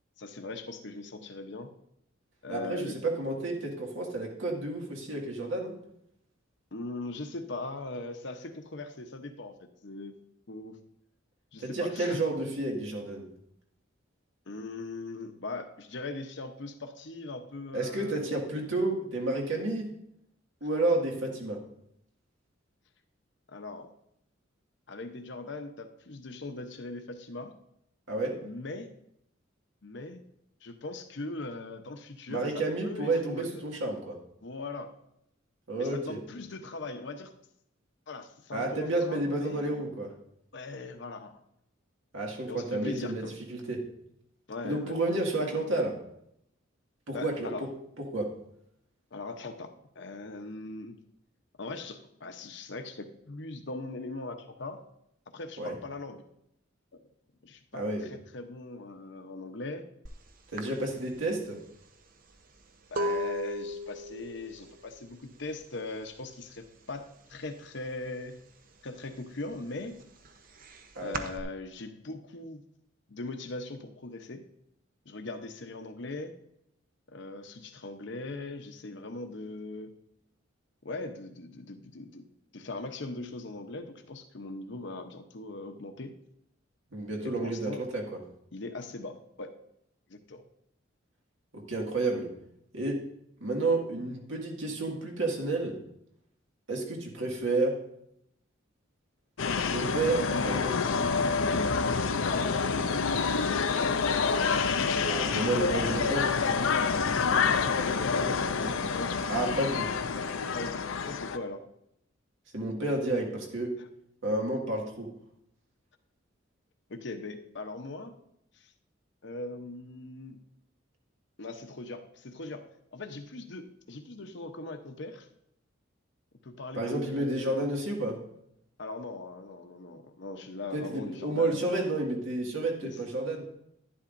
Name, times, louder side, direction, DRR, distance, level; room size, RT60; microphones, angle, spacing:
voice 1, 0.2-1.7 2.4-3.0 6.7-9.6 9.8-10.2 10.5-10.8 11.5-12.2 14.5-18.2 23.5-23.9 24.9-27.6 28.3-28.9 29.8-30.2 30.6-33.5 34.4-34.9 35.8-37.3 38.1-39.9 40.5-41.4 42.5-43.3 44.5-45.0 47.1-47.7 49.1-51.0 51.6-54.8 55.3-56.2 56.9-57.0 57.4-59.8 62.9-68.4 68.8-70.0 71.0-72.6 73.1-74.4 75.0-76.3 77.1-80.0 80.8-82.3 82.5-86.1 87.2-87.8 88.5-89.5 90.1-90.4 102.2-102.8 103.9-104.5 107.1-109.2 110.5-111.6 116.9-118.2 118.5-118.7 119.2-120.4 121.4-125.3 126.4-127.6 128.8-132.0 132.8-133.0, left 2 dB, 60° left, 7 dB, 0.9 m, -40 dB
voice 2, 2.5-5.8 11.6-13.3 17.7-19.9 20.6-21.6 28.1-28.4 32.3-34.2 35.7-36.2 38.5-40.1 42.1-43.9 44.6-46.0 47.1-47.7 48.1-48.3 55.6-55.8 57.7-58.1 60.5-61.6 71.0-71.1 86.9-88.0 91.5-92.3 92.7-93.0 93.4-95.8 96.7-97.8 99.7-100.8 105.0-106.6 109.3-109.9 112.5-113.8 114.2-115.1 126.7-128.2 130.7-133.4, right 2 dB, 75° right, 0 dB, 2.1 m, -31 dB
sound 1, 60.1-60.2 60.6-66.3 66.5-67.0 67.3-68.4 68.8-71.4, equal, 45° right, 0.7 m, -37 dB
sound 2, 99.4-111.4, left 5 dB, 90° left, 0.6 m, -28 dB
11.5 x 11.0 x 2.6 m, 0.75 s
head